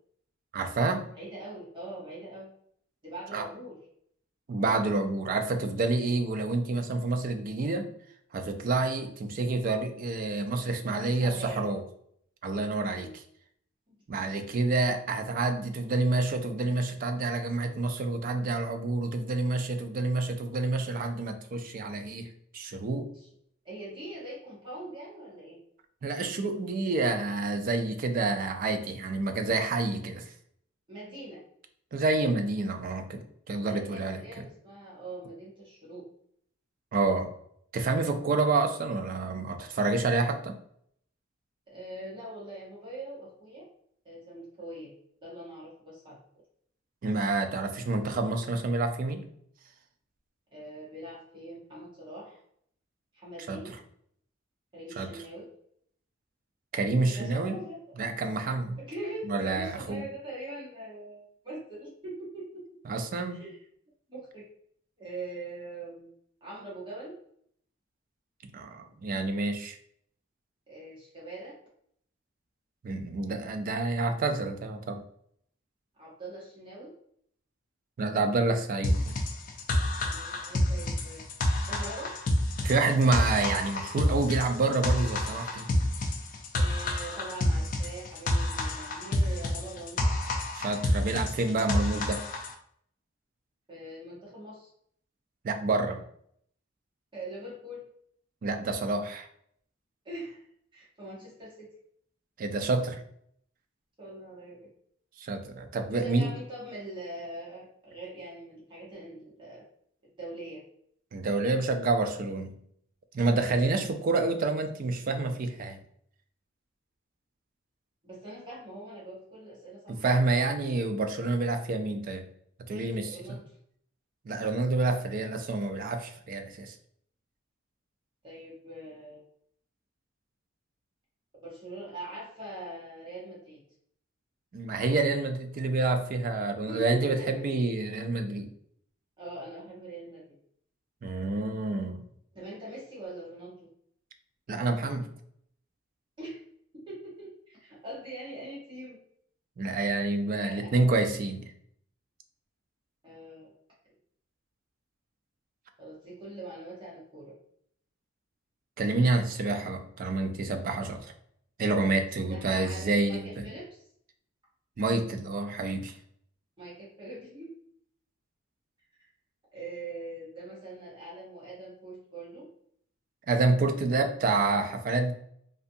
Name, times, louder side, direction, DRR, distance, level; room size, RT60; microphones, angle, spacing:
voice 1, 0.5-1.1 3.3-3.5 4.5-7.9 8.3-11.8 12.4-13.2 14.1-22.3 22.5-23.1 26.0-30.2 31.9-34.2 36.9-37.3 37.7-40.6 47.0-49.3 53.5-53.6 55.0-55.1 56.7-57.6 58.0-58.8 59.3-60.1 62.9-63.4 68.4-69.8 72.8-75.0 78.0-79.1 82.6-85.7 90.5-92.2 95.4-96.0 98.4-99.3 102.4-103.0 105.2-106.3 111.1-112.6 113.1-115.8 119.9-122.3 122.7-123.4 124.3-126.7 134.5-138.5 141.0-142.0 144.5-145.0 149.6-151.5 158.8-161.1 161.6-163.5 164.8-165.9 173.3-175.1, right 3 dB, 45° right, 7 dB, 0.3 m, -28 dB
voice 2, 1.2-2.5 3.0-3.8 8.6-8.8 10.9-11.6 12.9-13.1 23.1-23.3 23.6-25.6 30.9-31.4 33.6-36.0 41.7-43.7 44.0-44.9 45.2-46.2 50.5-52.4 53.1-53.7 54.7-55.5 57.1-57.8 58.8-62.6 63.4-63.6 64.1-64.4 65.0-66.1 66.4-67.1 70.7-71.6 75.9-76.9 80.0-81.2 81.7-82.1 86.5-90.3 93.7-94.7 97.1-97.8 100.0-100.5 100.7-101.5 104.0-104.6 105.9-109.6 110.2-110.6 118.0-120.0 123.0-123.4 128.2-129.2 131.4-133.6 136.7-137.4 139.2-140.2 142.3-143.7 146.2-146.4 146.9-149.0 150.4-150.7 153.0-153.5 155.8-157.3 162.3-163.8 166.6-167.5 169.0-169.1 169.5-172.5, right 2 dB, 25° right, -6 dB, 0.9 m, -42 dB
sound 1, 78.8-92.5, left 1 dB, 45° left, 0.4 m, -29 dB
2.6 x 2.4 x 2.6 m, 0.67 s
head